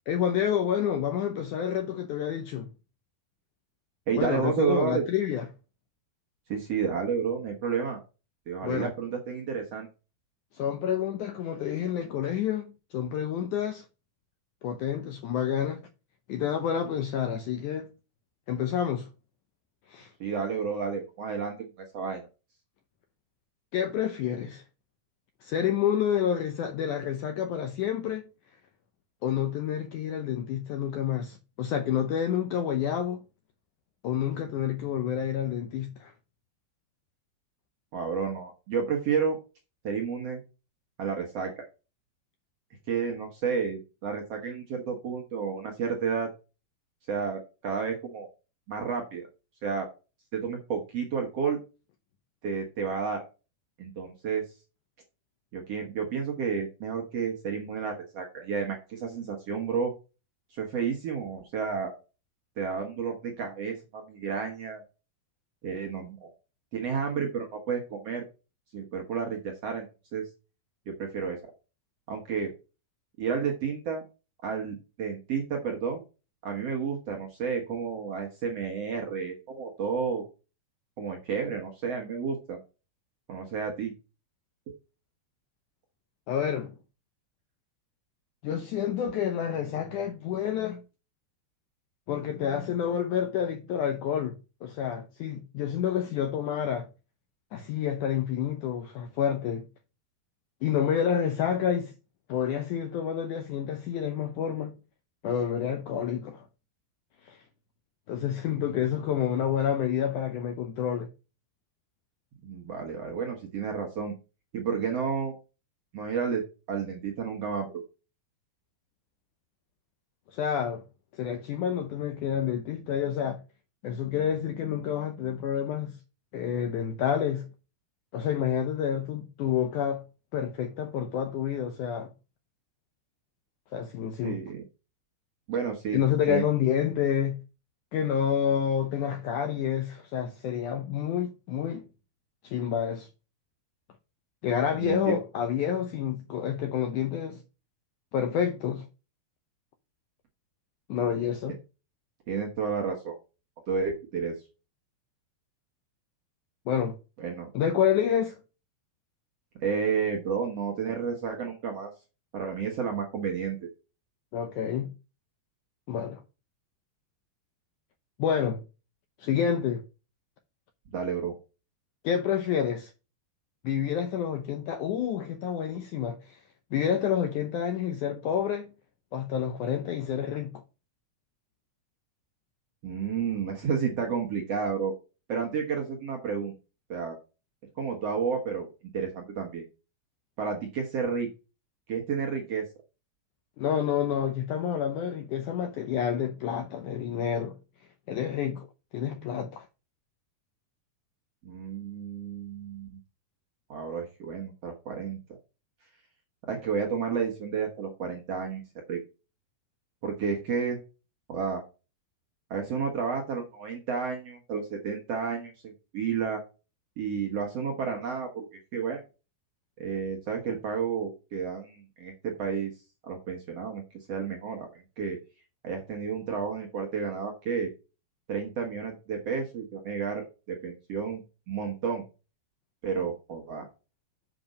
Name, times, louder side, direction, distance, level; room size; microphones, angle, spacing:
voice 1, 0.1-2.7 4.2-5.5 8.6-8.9 10.5-13.9 14.6-15.9 16.3-17.9 18.5-19.1 19.9-20.1 23.7-24.6 25.4-28.2 29.2-33.2 34.0-36.1 86.3-86.7 88.4-90.8 92.1-96.9 97.5-99.7 100.6-101.9 102.3-104.7 105.2-106.5 107.2-107.4 108.1-111.1 120.3-120.8 121.1-123.4 123.8-125.9 126.3-127.5 128.1-130.0 130.3-132.1 133.7-134.4 135.9-137.4 137.9-141.9 142.4-143.1 144.4-147.4 148.1-148.9 150.9-151.6 156.7-157.0 157.5-158.4 164.3-164.9 165.9-166.2 168.2-168.6 169.2-169.8 172.0-172.9 173.6-176.4 176.7-178.7 179.1-180.6 193.6-197.6 198.1-198.7 198.9-199.7, left 9 dB, 75° left, 1.8 m, -29 dB
voice 2, 4.1-5.1 6.5-8.0 8.5-9.9 20.2-21.6 21.9-22.3 37.9-39.4 39.8-40.4 41.0-41.7 42.9-46.3 47.1-48.3 48.7-49.2 49.6-49.9 50.3-51.6 52.4-53.2 53.8-54.4 55.5-59.9 60.5-61.9 62.6-64.8 65.6-66.3 66.7-68.2 68.7-69.9 70.1-70.2 70.9-71.4 72.1-72.5 73.2-74.0 74.4-76.0 76.4-80.3 81.0-82.6 83.3-83.9 112.4-114.1 114.5-115.4 115.9-116.4 116.7-117.7 134.2-134.6 135.5-136.0 136.3-136.4 144.8-145.2 152.3-153.2 153.7-154.4 157.2-157.5 159.6-161.9 162.3-163.7 170.9-171.4 182.8-184.9 185.3-186.6 186.9-187.2 187.8-189.6 190.4-191.3 191.9-192.6 201.4-203.0 203.7-205.2 206.5-208.6 208.9-209.0 210.0-210.8 211.3-211.6 212.5-216.4 217.0-218.5 218.7-219.0 219.8-222.7 223.0-223.8 224.1-224.7 225.0-225.2 225.6-227.7 228.3-232.0 232.8-233.7, right 6 dB, 60° right, 1.8 m, -31 dB
7.6 x 5.2 x 5.2 m
omnidirectional pair, 4.4 m